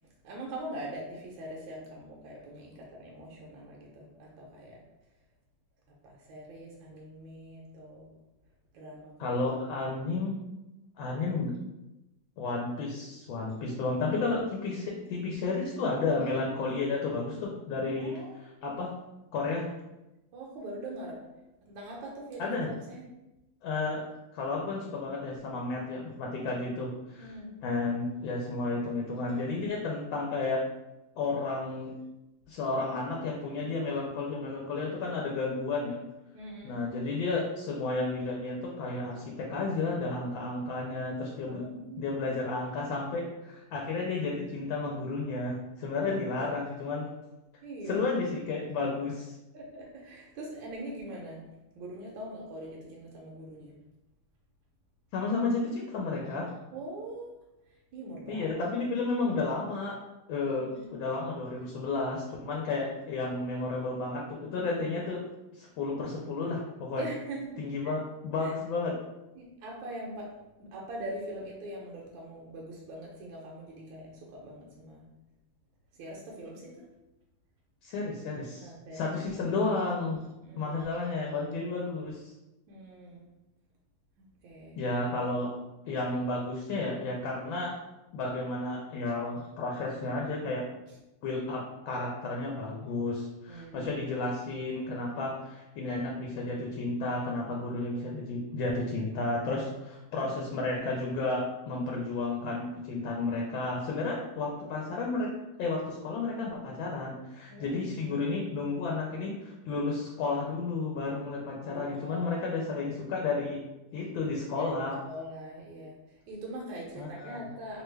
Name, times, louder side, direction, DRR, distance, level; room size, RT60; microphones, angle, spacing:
voice 1, 0.2-4.8 6.0-8.1 8.7-9.4 17.9-18.4 20.3-21.2 21.7-23.0 27.2-27.5 36.3-36.8 41.4-42.2 46.0-46.1 47.6-48.1 49.5-51.4 51.7-53.7 56.7-57.3 57.9-58.9 60.4-61.0 66.9-67.5 67.8-68.0 68.4-68.5 69.4-70.3 70.6-75.0 76.0-76.8 78.6-79.1 80.4-80.9 82.7-83.3 84.2-84.8 93.5-93.9 100.2-100.3 107.5-107.8 111.5-112.6 114.5-114.8 115.0-115.9 116.3-117.8, right 1 dB, 80° right, -2 dB, 1.3 m, -42 dB
voice 2, 9.2-10.3 11.0-11.5 12.4-18.1 18.6-18.9 19.3-19.7 22.4-22.7 23.6-24.0 24.3-27.3 27.6-30.6 31.2-31.9 32.5-36.0 36.6-41.6 42.0-47.1 47.9-49.3 55.1-56.5 58.3-60.0 60.3-65.2 65.5-67.0 67.6-69.0 77.8-80.2 80.5-82.3 84.8-85.5 85.9-87.7 88.1-90.7 91.2-105.3 105.6-113.6 113.9-115.0 117.0-117.4, left 3 dB, 85° left, -2 dB, 1.4 m, -32 dB
3.3 x 2.2 x 3.1 m, 0.97 s
omnidirectional pair, 2.1 m